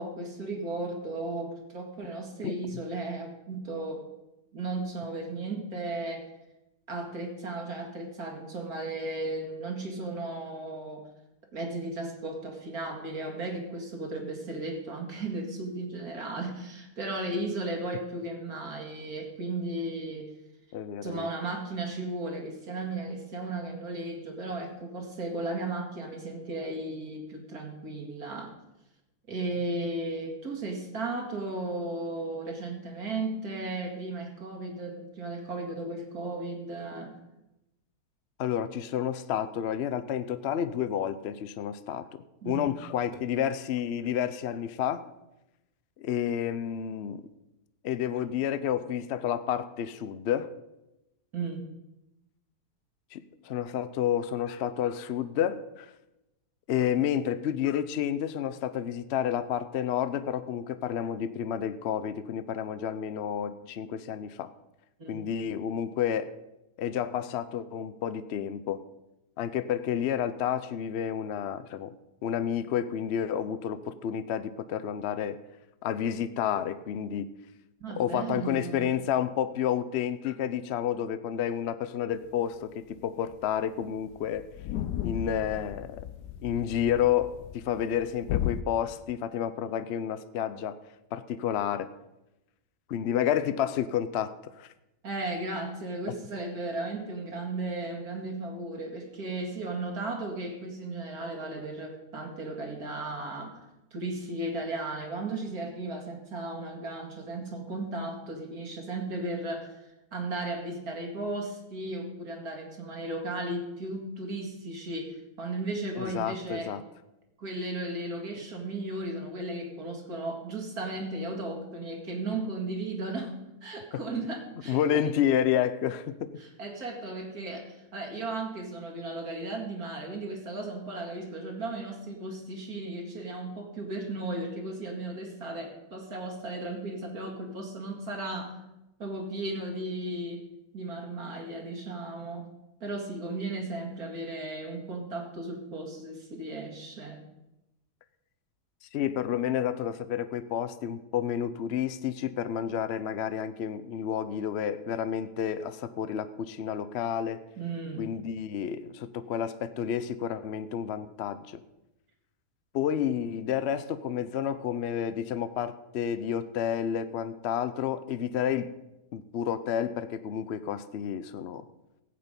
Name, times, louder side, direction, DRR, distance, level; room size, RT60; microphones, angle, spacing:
voice 1, 0.0-4.0 4.5-6.2 6.9-11.1 11.5-20.3 21.0-28.6 29.3-37.2 42.4-42.7 51.3-51.6 65.0-65.2 77.8-78.9 95.0-103.5 103.9-109.8 110.1-116.7 117.4-123.3 123.6-125.1 126.4-138.6 139.0-140.4 140.7-142.5 142.8-147.2 157.6-158.1, right 2 dB, 65° right, 1 dB, 2.6 m, -35 dB
voice 2, 20.7-21.3 38.4-45.1 46.0-47.3 47.8-50.5 53.1-55.9 56.7-64.5 65.1-66.3 66.8-68.8 69.4-71.9 72.2-75.4 75.8-77.3 78.0-84.5 85.0-86.1 86.4-90.8 91.1-91.9 92.9-94.7 116.0-116.8 123.9-124.0 124.7-126.4 148.9-157.4 158.0-161.6 162.7-168.7 169.1-171.6, left 9 dB, 65° left, 13 dB, 0.6 m, -30 dB
sound 1, 83.0-83.1 83.3-83.5 83.8-83.9 84.1-88.6, left 11 dB, 90° left, 1.2 m, -35 dB
15.5 x 8.1 x 5.3 m, 0.93 s
omnidirectional pair, 1.7 m